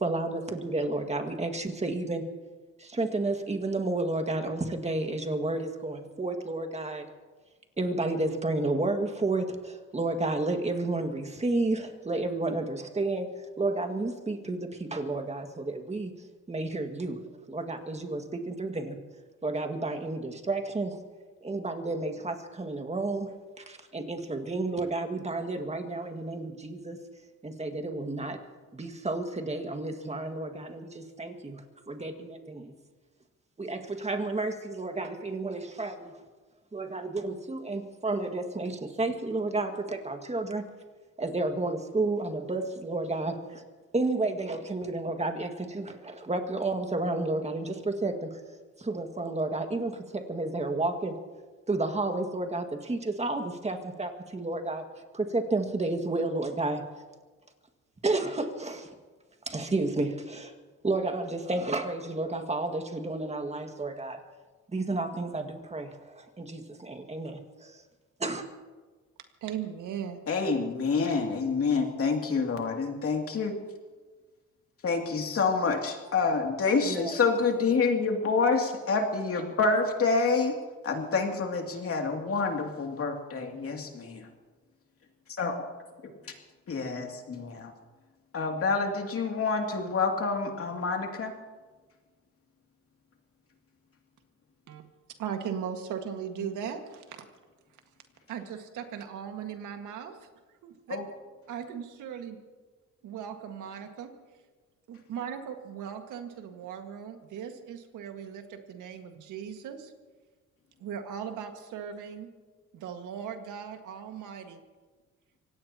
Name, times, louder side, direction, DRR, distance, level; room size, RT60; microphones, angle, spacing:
voice 1, 0.0-2.3 2.8-7.0 7.8-16.1 16.5-17.2 17.5-19.0 19.4-21.0 21.4-27.0 27.4-28.4 28.7-32.7 33.6-36.2 36.7-40.6 41.2-43.6 43.9-48.4 48.8-51.2 51.7-54.8 55.1-56.8 58.0-58.9 59.5-60.5 60.8-64.2 64.7-67.8 68.2-68.4 76.8-77.2, right 2 dB, 20° right, 5 dB, 1.9 m, -31 dB
voice 2, 69.4-70.2 94.7-94.8 95.2-97.2 98.3-100.3 100.6-101.0 101.5-102.4 103.0-104.1 104.9-109.9 110.8-112.3 112.7-114.6, right 8 dB, 85° right, 5 dB, 1.8 m, -38 dB
voice 3, 70.3-73.5 74.8-80.5 80.8-84.3 85.4-85.5 86.7-87.7 88.3-91.3 100.9-101.0, left 4 dB, 50° left, 2 dB, 2.6 m, -27 dB
25.5 x 18.0 x 2.9 m, 1.3 s
cardioid pair, 90°, 30 cm